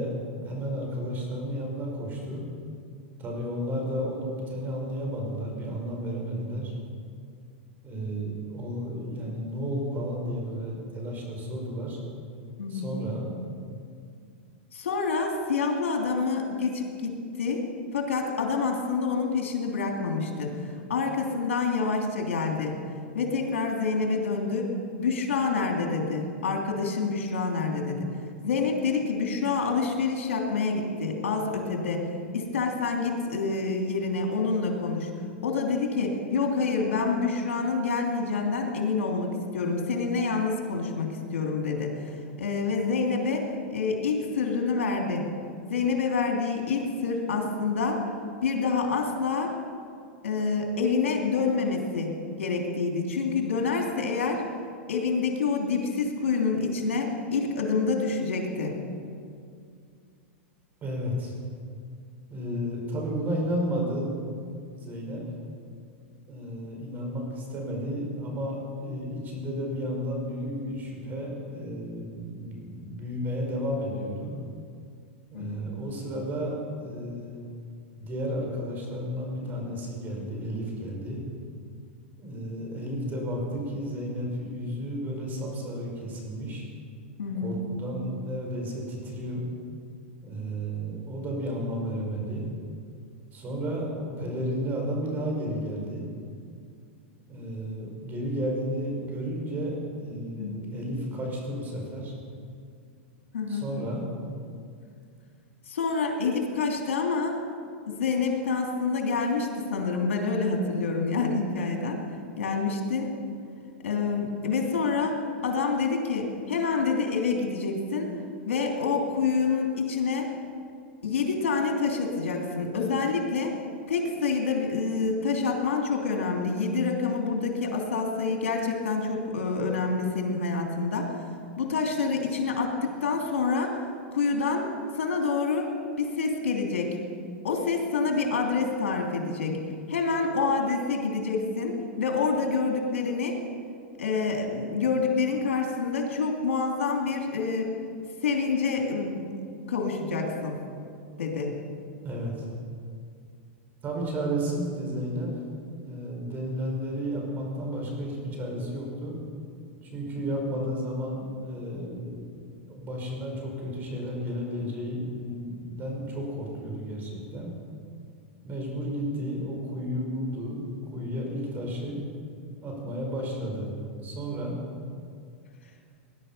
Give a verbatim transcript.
Hemen arkadaşlarının yanına koştu. Tabii onlar da olup biteni anlayamadılar, bir anlam veremediler. Ee, o, yani ne oldu falan diye böyle telaşla sordular. Sonra? Sonra siyahlı adamı geçip gitti. Fakat adam aslında onun peşini bırakmamıştı. Arkasından yavaşça geldi ve tekrar Zeynep'e döndü. Büşra nerede dedi. Arkadaşım Büşra nerede dedi. Zeynep dedi ki Büşra alışveriş yapmaya gitti az ötede. İstersen git e, yerine onunla konuş. O da dedi ki yok hayır ben Büşra'nın gelmeyeceğinden emin olmak istiyorum. Seninle yalnız konuşmak istiyorum dedi. E, ve Zeynep'e e, ilk sırrını verdi. Zeynep'e verdiği ilk sır aslında bir daha asla e, evine dönmemesi gerektiğiydi. Çünkü dönerse eğer evindeki o dipsiz kuyunun içine ilk adımda düşecekti. Evet. Ee, tabii buna inanmadı Zeynep. Ee, inanmak istemedi ama e, içinde de bir yandan büyük bir şüphe e, büyümeye devam ediyordu. E, o sırada e, diğer arkadaşlarından bir tanesi geldi, Elif geldi. E, Elif de baktı ki Zeynep yüzü böyle sapsarı kesilmiş. Hı hı. Korkudan neredeyse titriyor. E, o da bir anlam veremedi. Sonra pelerinli adam bir daha geri geldi. E, geri geldiğini görünce e, Elif kaçtı bu sefer. Hı hı. Sonra? Sonra Elif kaçtı ama Zeynep de aslında gelmişti sanırım. Ben öyle hatırlıyorum yani hikayeden. Gelmişti. Ee, ve sonra adam dedi ki hemen dedi eve gideceksin ve o kuyunun içine yedi tane taş atacaksın. Özellikle tek sayıda e, taş atman çok önemli. yedi rakamı buradaki asal sayı gerçekten çok e, önemli senin hayatında. Bu taşları içine attıktan sonra kuyudan sana doğru bir ses gelecek. O ses sana bir adres tarif edecek. Hemen o adrese gideceksin ve orada gördüklerini e, gördüklerin karşısında çok muazzam bir e, sevince e, kavuşacaksın dedi. Evet. Tabii çaresizdi Zeynep. E, denilenleri yapmaktan başka hiçbir çaresi yoktu. Çünkü yapmadığı zaman e, başına çok kötü şeyler gelebileceğinden çok korkuyordu gerçekten. Mecbur gitti, o kuyuyu buldu. Kuyuya ilk taşı atmaya başladı. Sonra?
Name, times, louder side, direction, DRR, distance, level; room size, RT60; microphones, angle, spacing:
voice 1, 0.0-2.4 3.2-6.7 7.8-12.0 12.7-13.3 60.8-61.3 62.3-64.1 64.7-65.2 66.3-74.3 75.3-77.4 78.0-81.2 82.2-86.6 87.4-89.5 90.2-92.5 93.3-96.0 97.3-102.1 103.5-104.1 152.0-152.5 153.8-155.4 155.8-159.2 159.8-162.3 162.7-167.5 168.4-172.0 172.6-173.7 174.0-174.6, equal, 25° right, 0 dB, 5.1 m, -32 dB
voice 2, 12.6-12.9 14.7-17.6 17.9-20.5 20.9-22.7 23.1-24.7 25.0-28.1 28.4-32.0 32.3-35.1 35.4-41.9 42.4-45.3 45.7-48.0 48.4-49.5 50.2-52.1 52.4-54.4 54.9-58.8 75.3-75.7 87.2-87.6 100.4-100.6 103.3-103.7 105.7-107.4 107.9-112.0 112.4-113.1 113.8-118.1 118.4-120.3 121.0-123.5 123.9-131.1 131.6-133.8 134.1-134.7 135.0-135.7 136.0-136.9 137.4-139.6 139.9-143.4 144.0-147.7 148.2-149.3 149.7-150.6 151.2-151.6, left 4 dB, 90° left, 1 dB, 2.9 m, -27 dB
19.5 x 11.5 x 5.6 m, 2.3 s
hypercardioid pair, 130°, 7 cm